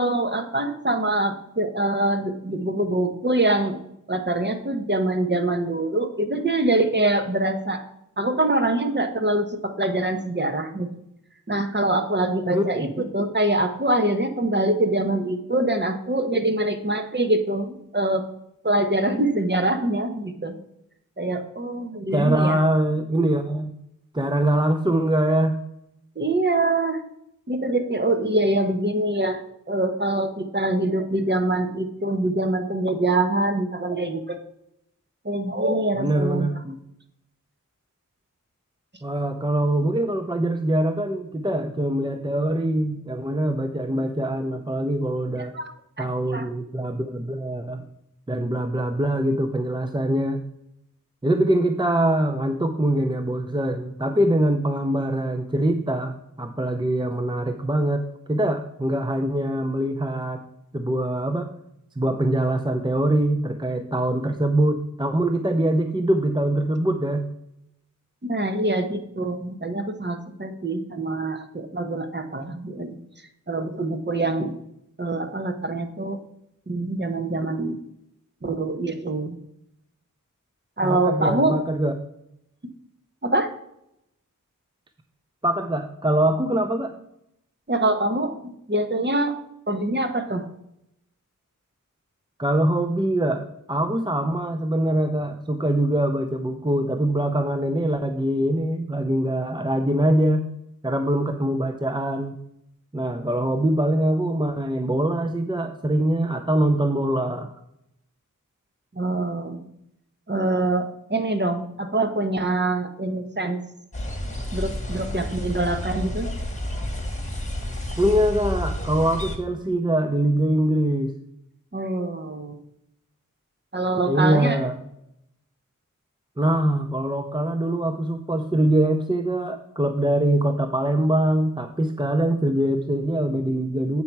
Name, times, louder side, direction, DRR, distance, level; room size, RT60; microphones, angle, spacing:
voice 1, 0.0-3.8 4.1-7.8 8.2-10.9 11.5-18.3 18.6-20.6 21.2-22.6 26.2-27.0 27.5-29.4 29.7-34.4 35.2-36.5 45.5-45.7 46.0-46.5 68.2-74.6 75.0-76.2 76.7-77.8 78.4-79.4 80.8-81.6 83.2-83.5 87.7-89.3 89.7-90.5 108.9-109.6 110.3-113.6 114.5-116.3 121.7-122.6 123.7-124.6, right 2 dB, 35° right, 7 dB, 1.0 m, -24 dB
voice 2, 12.5-12.9 22.1-23.7 24.1-25.5 36.0-36.8 39.0-45.5 46.0-47.9 48.3-50.4 51.2-60.4 60.7-61.5 62.0-67.3 80.8-81.9 85.4-86.9 92.4-100.5 100.8-102.4 102.9-107.5 118.0-121.1 124.1-124.8 126.4-134.0, right 1 dB, 15° right, 6 dB, 0.6 m, -23 dB
sound 1, 113.9-119.4, left 1 dB, 20° left, 1.5 m, -30 dB
8.4 x 5.5 x 4.5 m, 0.79 s
wide cardioid pair, 50°, 32 cm